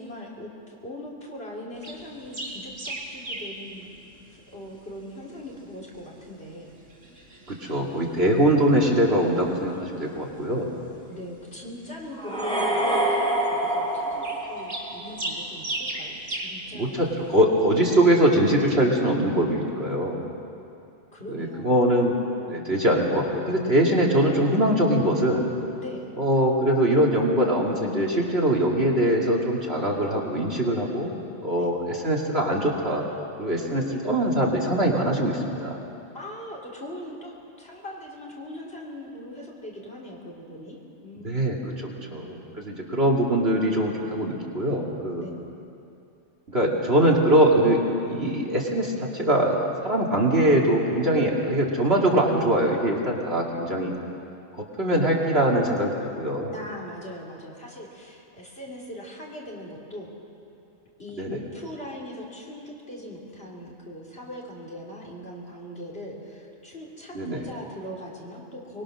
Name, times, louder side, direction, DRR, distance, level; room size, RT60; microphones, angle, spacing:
voice 1, 0.0-3.9 4.3-6.7 7.8-8.0 11.1-17.2 20.1-20.4 21.1-21.9 25.8-26.1 31.6-31.7 36.1-42.2 45.2-45.5 56.5-60.1 61.0-68.8, left 1 dB, 50° left, -3 dB, 3.7 m, -40 dB
Rural road to Ahoni with grass munching cow, 1.7-17.4, right 1 dB, 70° right, 4.5 m, -40 dB
voice 2, 7.5-10.7 16.7-20.2 21.3-22.1 22.5-25.5 26.2-33.0 33.4-35.9 41.2-45.2 46.5-47.8 48.1-49.6 49.8-53.9 54.8-56.5 61.2-61.4 67.1-67.4, right 1 dB, 50° right, -2 dB, 2.8 m, -22 dB
sound 1, 12.2-15.2, right 1 dB, 5° left, 3.4 m, -26 dB
25.0 x 20.5 x 6.3 m, 2.6 s
omnidirectional pair, 1.3 m